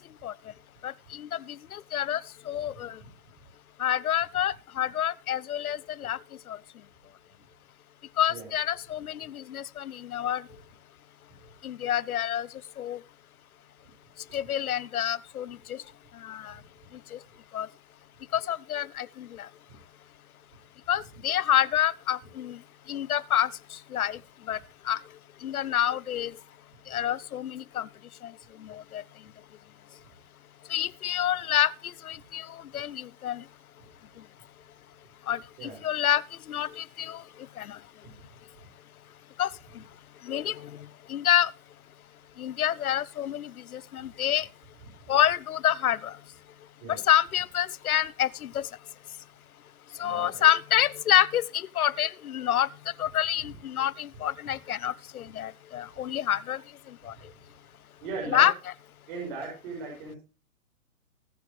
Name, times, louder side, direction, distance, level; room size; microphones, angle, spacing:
voice 1, 0.8-1.3 1.7-2.2 2.5-3.0 3.8-6.2 6.5-6.6 8.2-10.4 11.6-12.5 12.8-13.0 14.3-15.6 16.2-16.5 17.1-17.2 17.5-17.7 18.3-19.3 20.9-22.6 22.9-23.5 23.9-24.2 24.5-24.6 24.9-25.0 25.4-26.3 26.9-27.9 28.7-29.0 30.7-31.7 32.0-32.5 32.7-33.4 35.3-36.2 36.5-37.2 37.6-37.8 39.4-39.5 40.3-40.7 41.1-41.5 42.4-44.5 45.1-46.1 46.9-48.6 50.0-52.7 53.0-56.6 57.1-57.2 58.3-58.5, left 11 dB, 90° left, 0.7 m, -27 dB
voice 2, 50.0-50.5 58.0-58.5 59.1-60.2, right 4 dB, 35° right, 4.7 m, -38 dB
19.5 x 6.9 x 3.3 m
hypercardioid pair, 155°, 42 cm